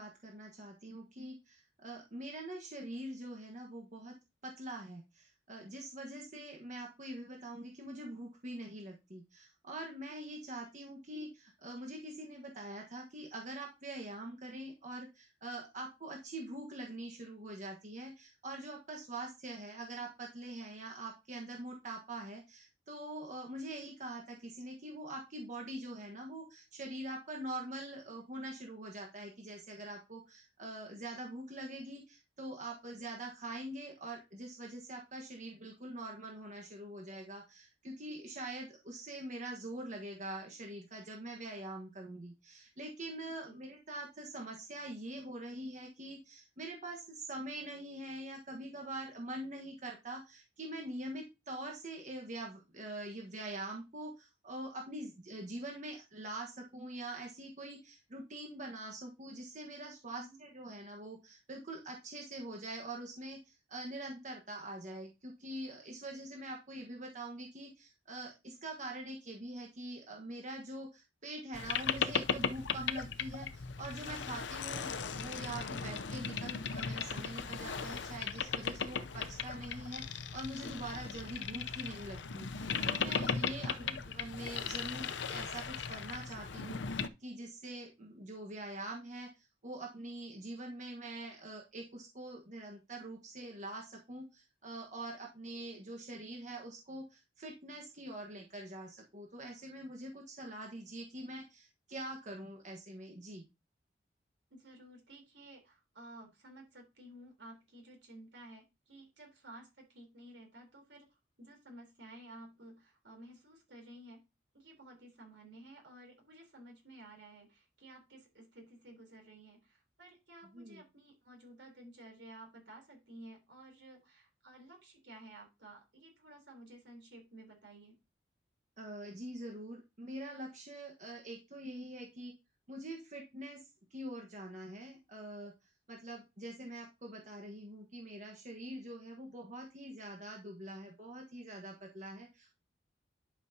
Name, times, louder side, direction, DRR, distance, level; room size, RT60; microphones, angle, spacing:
voice 1, 0.0-4.1 4.4-103.5 120.4-120.8 128.8-132.3 132.7-142.5, right 1 dB, 45° right, 0 dB, 1.4 m, -44 dB
Boat Water vehicle, 71.5-87.1, left 6 dB, 90° left, 0.7 m, -37 dB
voice 2, 83.6-84.0 104.5-111.1 111.4-114.2 114.5-128.0, right 1 dB, 80° right, 1 dB, 3.7 m, -54 dB
11.0 x 5.9 x 2.8 m, 0.25 s
head